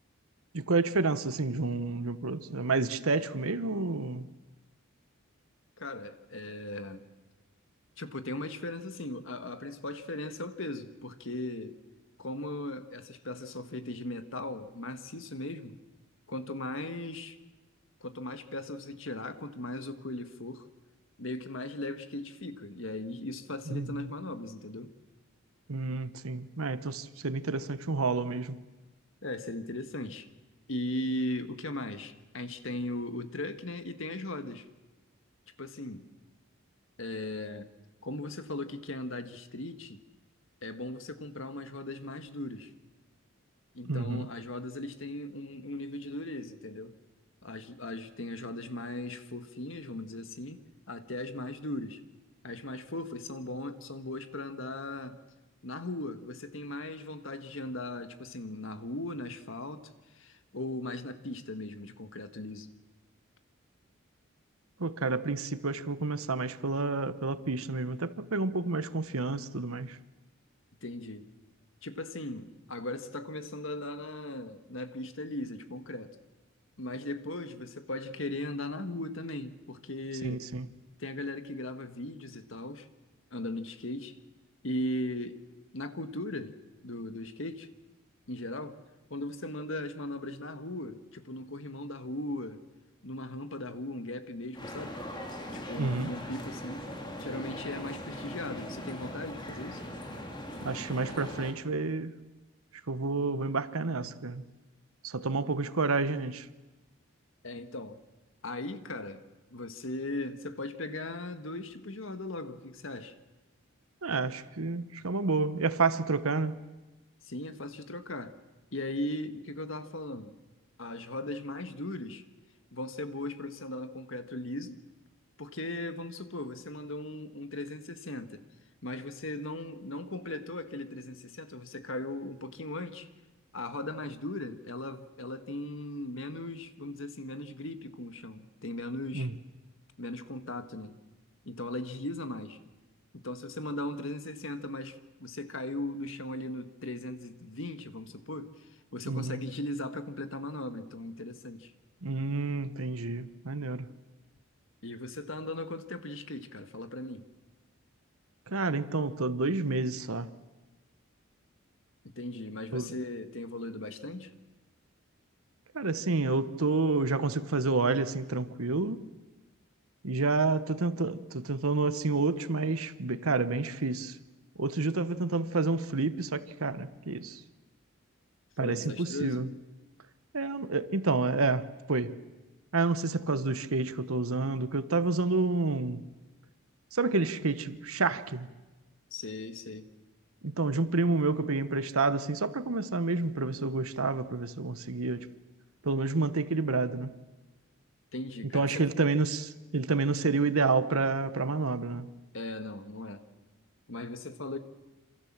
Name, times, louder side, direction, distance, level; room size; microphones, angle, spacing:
voice 1, 0.5-4.3 23.7-23.9 25.7-28.6 43.8-44.3 64.8-70.0 80.2-80.6 95.8-96.1 100.6-102.2 102.9-104.4 105.0-106.5 114.0-116.6 139.1-139.3 149.0-149.4 152.0-153.9 158.5-160.3 162.7-162.9 165.7-169.0 170.0-174.2 174.6-177.4 178.6-179.5 180.3-182.2 182.7-186.0 186.9-188.5 190.4-195.3 195.8-197.1 198.5-202.1, right 3 dB, 90° right, 1.2 m, -29 dB
voice 2, 5.8-7.0 8.0-11.8 12.2-15.8 16.3-17.4 18.0-20.6 21.2-24.9 29.2-30.3 30.7-34.6 35.6-36.1 37.0-37.7 38.0-40.0 40.6-42.7 43.7-47.0 47.4-52.0 52.4-55.2 55.6-59.9 60.1-62.7 70.8-71.3 71.8-76.1 76.8-80.5 81.0-82.9 83.3-84.2 84.6-85.4 85.7-86.6 86.8-87.7 88.3-88.8 89.1-92.6 93.0-95.0 95.5-96.8 97.2-99.8 107.4-108.0 108.4-109.2 109.5-113.1 117.2-118.3 118.7-120.3 120.8-122.2 122.7-124.8 125.4-128.4 128.8-133.1 133.5-139.3 140.0-141.0 141.4-142.6 143.1-151.7 154.8-157.2 162.1-164.3 178.6-179.4 189.1-189.9 198.1-198.8 202.3-203.2 203.9-204.6, left 1 dB, 65° left, 1.6 m, -38 dB
sound 1, 94.5-101.5, left 1 dB, 20° left, 2.7 m, -40 dB
27.0 x 27.0 x 7.5 m
head